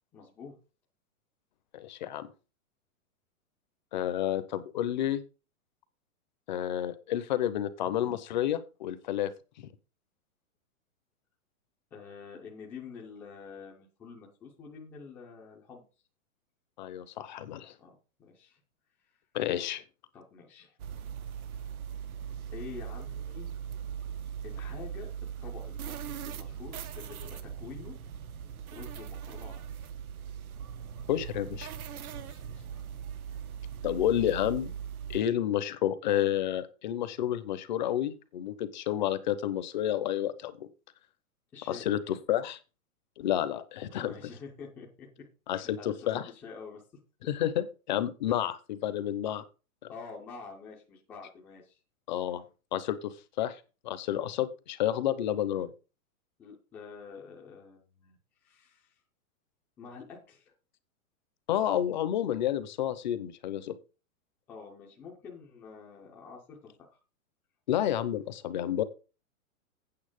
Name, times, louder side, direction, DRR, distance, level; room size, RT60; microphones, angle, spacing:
voice 1, 0.1-0.5 11.9-15.8 17.8-18.6 20.1-20.8 22.5-23.5 24.4-25.1 25.4-28.0 28.7-29.9 32.0-32.8 41.5-41.9 43.9-45.3 45.6-46.8 48.3-48.4 49.9-51.8 56.4-59.0 59.8-60.5 64.5-67.0, left 5 dB, 5° left, -3 dB, 0.5 m, -47 dB
voice 2, 1.7-2.3 3.9-5.2 6.5-9.3 9.6-9.7 16.8-17.7 19.3-19.8 31.1-31.7 33.8-34.7 35.1-40.7 41.7-42.6 43.2-44.1 45.5-46.2 47.3-48.6 48.8-49.4 52.1-52.4 52.7-53.6 53.8-55.7 61.5-63.8 67.7-68.8, left 11 dB, 35° left, 13 dB, 0.8 m, -30 dB
sound 1, 20.8-35.2, right 8 dB, 85° right, 1.2 m, -40 dB
8.8 x 7.1 x 5.0 m, 0.32 s
hypercardioid pair, 170°, 42 cm